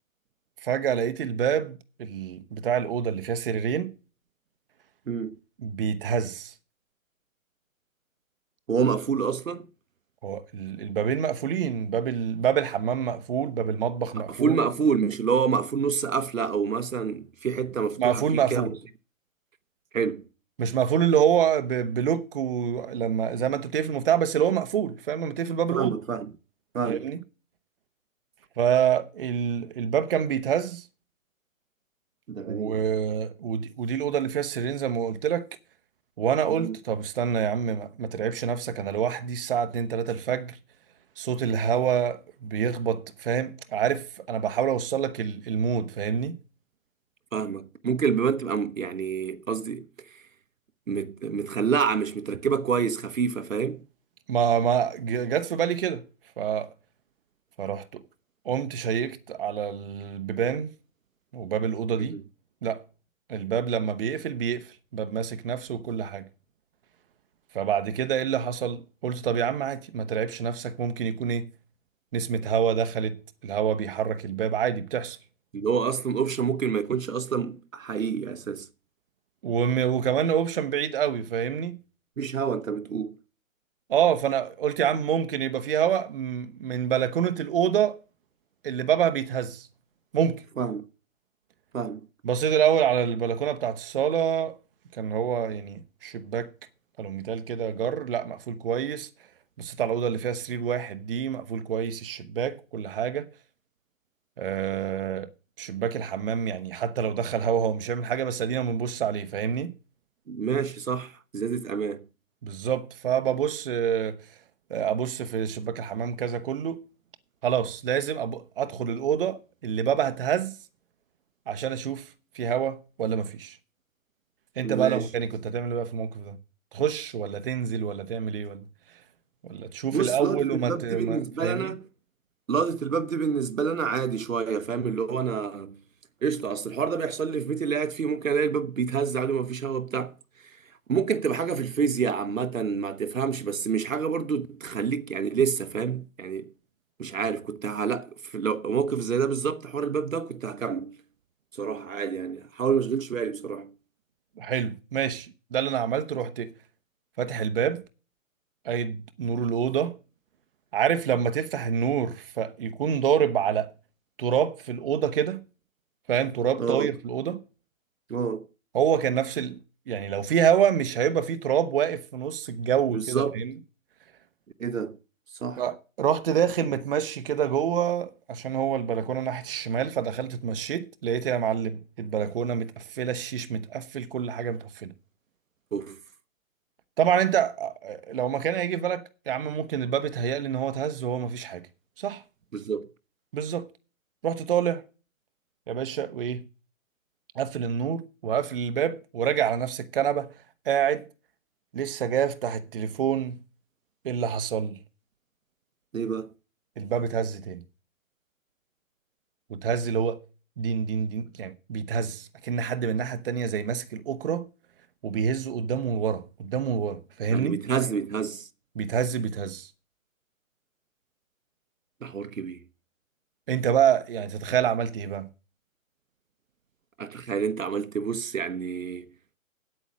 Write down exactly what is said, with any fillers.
فجأة لقيت الباب ال- بتاع الأوضة اللي فيها سريرين مم. بيتهز. وهو مقفول اصلا؟ هو ال- البابين مقفولين، باب ال- باب الحمام مقفول، باب المطبخ مقفول مقفول. مقفول، مش اللي هو مقفول نص قفله، او مثلا في حته مفتوحه مقفول فيه كده مقفول. بسيط. حلو. مش مقفول اللي هو ب- بلوك، ولما زي ما انت بتقفل المفتاح، بس اللي هو مقفول، فاهم؟ لما تقفل باب الأوضة. فاهمك فاهم فاهم. فاهمني؟ فالباب كان بيتهز. ده و... غريب. ودي... ودي الأوضة اللي فيها السريرين زي ما قلت لك. وانا قلت مم. طب استنى يا عم، ما, ما ترعبش نفسك، انا لوحدي الساعة اتنين تلاتة الفجر، صوت الهوا بيخبط، فاهم؟ عارف، انا بحاول اوصل لك ال- المود، فاهمني؟ فاهمك. ممكن البيبان تبقى م- يعني قصدي مت... متخلعه، مش متركبه كويس، خفيفه، فاهم. ما ما ج- جت في بالي كده. ف فرحت، قمت شيكت على البيبان وباب الأوضة دي. مم. لا، الباب لما بيقفل بيقفل، باب ماسك نفسه وكل حاجة. فبعد كده ايه اللي حصل؟ قلت طب يا عم عادي، ما ترعبش نفسك، ممكن يكون ايه، نسمة هوا دخلت، الهوا بيحرك الباب، عادي بتحصل. اللي هو اصلا اوبشن ممكن ما يكونش اصلا حقيقي اساسا. وم- وكمان اوبشن بعيد قوي، فاهمني؟ مش هوا انت بتقول؟ اه، فانا قلت يا عم ممكن يبقى في هوا م- من بلكونة الأوضة اللي بابها بيتهز، ممكن. فاهم فاهم. بصيت الأول على البلكونة بتاعت الصالة، كان هو يعني شباك ألوميتال كده جر، لا مقفول كويس. بصيت على الأوضة اللي فيها سرير واحد دي، مقفول كويس الشباك وكل حاجة. آه شباك الحمام يعني حتى لو دخل هوا هو مش هيعمل حاجة، بس ادينا بنبص عليه، فاهمني؟ ماشي صح، زيادة امان. بالظبط. فببص، آه، ابص في شباك الحمام كذا كله. خلاص لازم أب... ادخل الأوضة اللي بابها اتهز عشان اشوف في هوا ولا مفيش. انت بقى لو ماشي. مكاني كنت هتعمل ايه بقى في الموقف ده؟ تخش ولا تنزل ولا تعمل ايه، ولا ولا تشوف بص، الاول لقطة وما ت... الباب دي ما... بالنسبة لي فاهمني؟ انا لقطة الباب دي بالنسبة لي انا عادي شوية، فاهم اللي هو انا قشطة. اصل الحوار ده بيحصل لي في بيتي اللي قاعد فيه، ممكن الاقي الباب بيتهز عادي ومفيش هوا بتاع. ممكن تبقى حاجة في الفيزياء عامة ما تفهمش، بس مش حاجة برضو تخليك يعني لسه فاهم يعني. مش عارف، كنت هلا في لو موقف زي ده بالظبط، حوار الباب ده كنت هكمل بصراحة عادي يعني، حاول ما اشغلش بالي بصراحة. حلو ماشي، ده اللي انا عملته. رحت فاتح الباب، قايد نور الأوضة. عارف لما تفتح النور فيكون ضارب على تراب في الأوضة كده، فاهم؟ تراب طاير اه. في الأوضة. اه. هو كان نفس ال... يعني لو في هوا مش هيبقى في تراب واقف في نص الجو كده، بالظبط. فاهمني؟ ايه ده؟ صح. فرحت داخل متمشي كده جوه، عشان هو البلكونة ناحية الشمال، فدخلت اتمشيت، لقيت يا معلم البلكونة متقفلة، الشيش متقفل، كل حاجة متقفلة. اوف. طبعا انت لو مكان هيجي في بالك يا عم ممكن الباب يتهيأ لي ان هو اتهز وهو مفيش حاجة، صح؟ بالظبط. بالظبط. رحت طالع يا باشا، وايه، قفل النور وقفل الباب وراجع على نفس الكنبة، قاعد لسه جاي افتح التليفون. ايه اللي حصل؟ ايه بقى؟ الباب اتهز تاني. وتهز اللي هو دين دين دين، يعني بيتهز اكن حد من الناحية التانية زي ماسك الأكرة وبيهز قدامه لورا قدامه لورا، يعني فاهمني؟ بيتهز بيتهز. بيتهز بيتهز. ده حوار كبير. انت بقى يعني تتخيل عملت ايه بقى؟ اتخيل انت عملت، بص يعني،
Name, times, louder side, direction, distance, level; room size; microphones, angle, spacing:
voice 1, 0.6-3.9 5.6-6.5 10.2-14.6 18.0-18.7 20.6-25.9 26.8-27.2 28.6-30.8 32.4-35.5 36.2-40.6 41.2-46.4 54.3-56.0 56.4-56.7 57.6-58.0 58.4-60.7 61.3-62.1 62.6-62.8 63.3-66.3 67.5-71.5 72.1-73.2 73.4-75.2 79.4-81.8 83.9-88.0 88.6-89.7 90.1-90.4 92.2-94.6 94.9-96.5 97.0-99.1 99.6-103.3 104.4-105.3 105.6-109.7 112.4-114.2 114.7-116.8 117.4-120.6 121.5-122.1 122.3-123.6 124.6-126.4 126.7-128.7 129.4-131.7 154.4-156.5 157.2-157.8 158.6-160.0 160.7-163.7 164.2-165.4 166.1-167.4 168.7-169.6 169.9-173.5 175.6-184.9 187.0-191.6 192.0-192.2 193.3-193.7 194.2-194.8 195.7-196.4 197.4-200.3 200.7-201.0 201.7-203.4 204.0-204.8 206.8-207.6 209.5-210.2 210.6-214.5 215.0-217.6 218.7-219.7 223.5-225.3, right 8 dB, 40° right, 0.9 m, -27 dB
voice 2, 5.1-5.4 8.7-9.7 14.3-18.7 19.9-20.2 25.7-26.3 26.7-27.1 32.3-32.8 36.6-36.8 47.3-49.9 50.9-53.8 62.0-62.2 75.5-78.7 82.2-83.2 90.6-90.8 91.7-92.0 110.3-112.0 124.6-125.0 129.9-131.9 132.5-135.8 136.2-140.1 140.9-146.5 147.0-151.0 151.6-153.7 166.6-166.9 168.1-168.5 172.9-173.4 174.6-175.0 175.4-175.6 185.7-186.0 192.5-192.9 205.9-206.3 217.3-218.5 222.0-222.6 227.0-229.1, right 6 dB, 70° right, 1.0 m, -28 dB
8.9 x 8.6 x 6.1 m
figure-of-eight pair, 135°, 41 cm